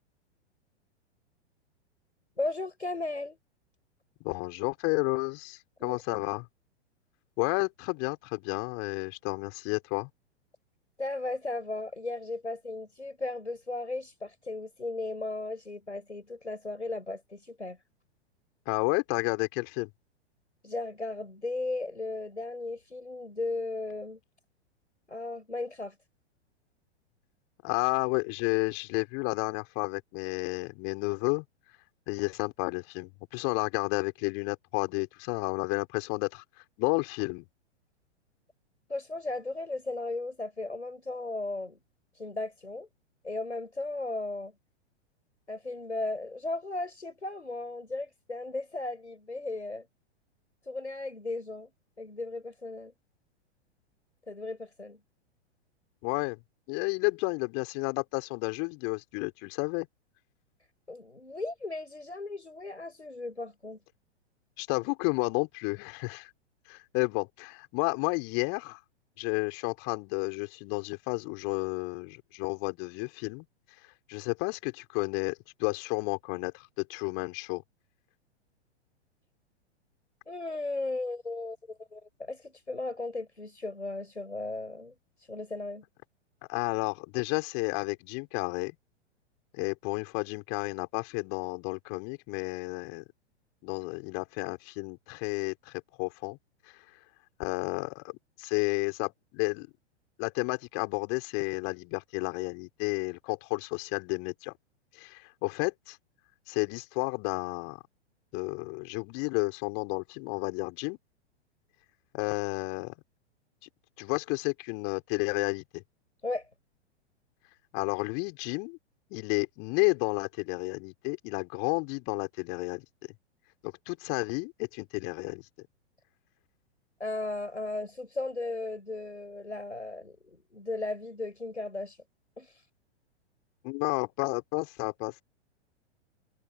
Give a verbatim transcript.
Bonjour Kamel, Bonjour Férouz, comment ça va? Ouais, très bien, très bien, et je te remercie et toi? ça va, ça va. Hier j'ai passé une superbe soirée, je suis partie au cinéma, j'ai passé toute la soirée là-bas, c'était super. Ah ouais, t'as regardé quel film? J'ai regardé le dernier film de ah, Minecraft. Ah ouais, j'ai, je l'ai vu la dernière fois avec mes, mes neveux, et il est sympa le film. En plus, on l'a regardé avec les lunettes trois D et tout ça, on avait l'impression d'être dans le film. Franchement, j'ai adoré le scénario, ça fait en même temps euh, film d'action et en même temps euh, un film euh, genre, euh, je sais pas moi, on dirait que c'était un dessin animé euh, tourné avec des gens, avec des vrais personnages, t'as de vraies personnes. Ouais, il est il est bien, il est bien, c'est une adaptation d'un jeu vidéo, si tu le, tu le savais. Oui, mais j'ai jamais joué à ce jeu par contre. Je t'avoue que moi non plus. Mais bon, moi, moi hier, je, je suis en train de, je suis dans une phase où je, je, je revois de vieux films. Je sais pas ce que tu connais, tu dois sûrement connaître The Truman Show. Hmm, Est-ce que tu peux me raconter plus sur, euh, sur, euh, sur le scénario? Alors, déjà, c'est avec Jim Carrey. Et pour une fois, Jim Carrey n'a pas fait dans, dans le comique, mais dans, il a fait un film très, très profond. Euh, c'est ça, les- la thématique abordée, c'est la liberté, la réalité et le contrôle social des médias. Au fait, c'est l'histoire d'un, de- j'ai oublié le, son nom dans le film, on va dire Jim. Euh, tu, tu vois ce que c'est qu'une télé-réalité? Ouais, Alors lui, Jim, il est né dans la télé-réalité, il a grandi dans la télé-réalité. Donc toute sa vie est une télé-réalité. un, un soupçon de, de la, de la vie de Kim Kardashian. Non, pas, pas ça, pas ça.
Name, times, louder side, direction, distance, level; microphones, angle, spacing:
voice 1, 2.4-3.4 5.8-6.3 11.0-17.8 20.6-24.2 25.1-26.0 38.9-41.8 42.1-42.9 43.2-44.5 45.5-49.9 50.6-51.7 52.0-52.9 54.3-55.0 60.9-63.8 80.3-85.8 116.2-116.5 127.0-132.0 132.4-132.7, left 2 dB, 85° left, 6.5 m, -36 dB
voice 2, 4.2-6.5 7.4-10.1 18.7-19.9 27.6-31.4 32.1-36.4 36.8-37.5 56.0-56.4 56.7-59.9 64.6-66.3 66.7-68.8 69.2-73.4 74.1-77.6 86.5-88.7 89.5-93.0 93.6-95.7 96.0-96.4 96.7-96.8 97.4-99.7 100.2-104.5 104.9-106.0 106.5-107.8 108.3-111.0 112.1-112.9 114.0-115.8 117.7-118.8 119.1-122.8 123.6-125.4 133.6-135.2, left 38 dB, 40° left, 4.7 m, -31 dB
figure-of-eight pair, 105°, 34 cm